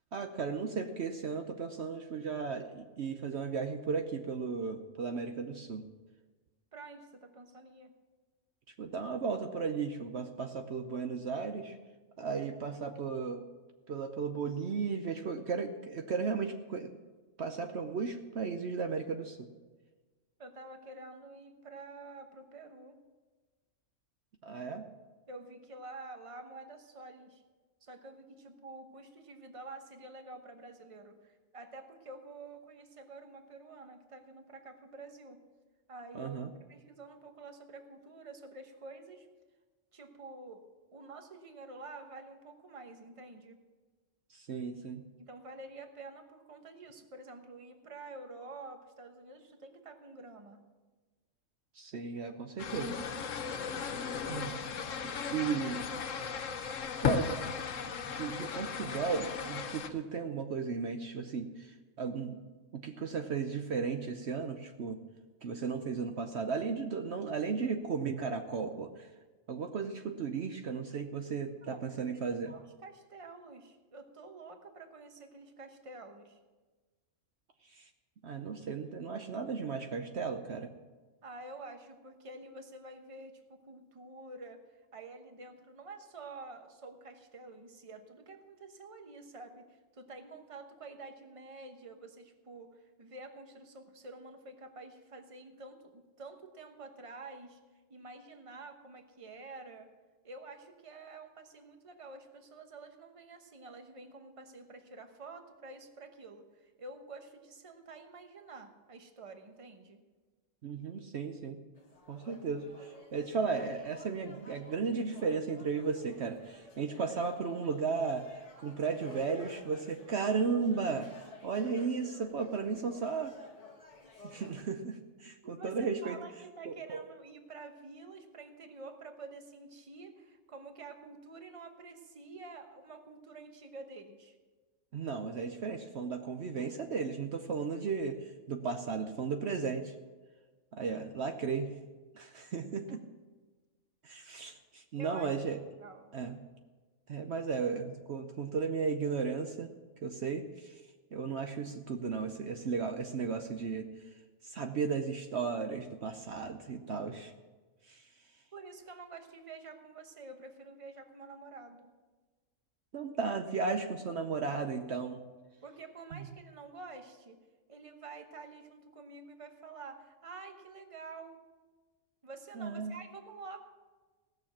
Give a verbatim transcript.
Ah, cara, não sei, porque esse ano eu tô pensando, tipo, já ir fazer uma viagem por aqui, pelo, pela América do Sul. Pra onde você tá pensando em ir? Tipo, dar uma volta por ali, tipo, pass- passar pelo Buenos Aires, aí passar por, pela, pela Bolívia, tipo, eu quero, eu quero realmente co- passar por alguns países da América do Sul. Eu tava querendo ir para pro Peru. Ah, é? Eu vi que lá, lá a moeda é soles. Só que eu vi que, tipo, o custo de vida lá seria legal para brasileiro. Até porque eu vou conhecer agora uma peruana que tá vindo para cá pro Brasil. Aí eu Aham. fui pesquisando um pouco lá sobre a cultura, sobre as coisas. Tipo, o nosso dinheiro lá vale um pouco mais, entende? Sim, sim. Então valeria a pena por conta disso. Por exemplo, ir para Europa, Estados Unidos, tu tem que estar com grana. Sim, é, com certeza. E, cara, de, de Portugal, tu, tu tem alguma coisa em mente, tipo assim, algum, o que que você fez diferente esse ano, tipo, que você não fez ano passado? Além de, to- não, além de comer caracol, pô. Alguma coisa, tipo, turística, não sei, que você tá Não, pensando em fazer. os castelos. Eu tô louca para conhecer aqueles castelos. Ah, não sei, não, tem- não acho nada demais castelo, cara. Ah, eu acho, porque ali você vai ver, tipo, cultura. Aí ali dentro não é só, só o castelo em si, é tudo que aconteceu ali, sabe? Tu tá em contato com a Idade Média, você, tipo, vê a construção que o ser humano foi capaz de fazer em tanto, tanto tempo atrás, imaginar como é que era. Eu acho que é um passeio muito legal. As pessoas, elas não vêm assim, elas vêm como passeio para tirar foto, para isso, para aquilo. Eu gosto de sentar e imaginar a história, entende? Uhum, sim, sim, com certeza. É, te falar, é- essa é a minha a grande diferença entre eu e você, cara. A gente passava por um lugar com prédios velhos, você, caramba, olha isso, pô, para mim são só, com todo Você respeito, fala que está pô, pô, querendo ir para vilas, para interior, para poder sentir como que é a cultura e não aprecia uma cultura antiga deles. não, mas é diferente, tô falando da convivência deles, não tô falando de, do passado, tô falando do presente. Aí, ó, lacrei. Eu Não, acho mas é, legal. é, é, mas é, com, com toda a minha ignorância, que eu sei. Eu não acho isso tudo, não. Esse, esse legal, esse negócio de saber das histórias do passado e tal. Por isso que eu não gosto de viajar com você, eu prefiro viajar com meu namorado. Não tá, viaja com seu namorado, então. Porque por mais que ele não goste, ele vai estar ali junto comigo e vai falar: "Ai, que legal". Você não, você, É, "Ai, vamos logo".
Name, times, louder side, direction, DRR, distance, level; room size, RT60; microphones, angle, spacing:
voice 1, 0.1-5.9 8.8-11.8 12.2-13.4 13.9-16.9 17.4-19.5 24.4-24.9 36.1-36.5 44.3-45.0 51.7-52.9 54.3-54.7 55.0-56.0 56.6-57.5 57.8-62.4 62.7-65.0 65.4-69.1 69.5-72.6 77.7-77.9 78.2-80.7 110.6-111.6 112.1-123.3 124.2-126.2 126.7-127.0 134.9-139.9 140.7-141.7 142.1-143.0 144.0-145.6 146.1-146.4 147.1-149.7 150.0-150.8 151.1-153.9 154.4-157.3 157.9-158.0 162.9-165.2 166.1-166.3 172.5-172.9, right 5 dB, 65° right, 6 dB, 1.0 m, -35 dB
voice 2, 6.7-7.9 20.4-23.0 25.3-27.4 27.8-35.4 35.9-39.3 39.9-40.6 40.9-43.6 45.2-50.6 71.6-71.9 72.5-76.4 81.2-97.6 97.9-99.9 100.2-110.0 125.4-134.4 142.9-143.1 145.0-145.3 145.8-146.2 158.5-161.9 165.6-167.4 167.7-171.4 172.2-173.6, right 3 dB, 30° right, 6 dB, 1.0 m, -49 dB
sound 1, 52.6-59.9, left 6 dB, 90° left, 1.2 m, -36 dB
sound 2, 111.8-124.5, left 2 dB, 30° left, 1.4 m, -54 dB
17.0 x 6.6 x 7.3 m, 1.3 s
omnidirectional pair, 1.3 m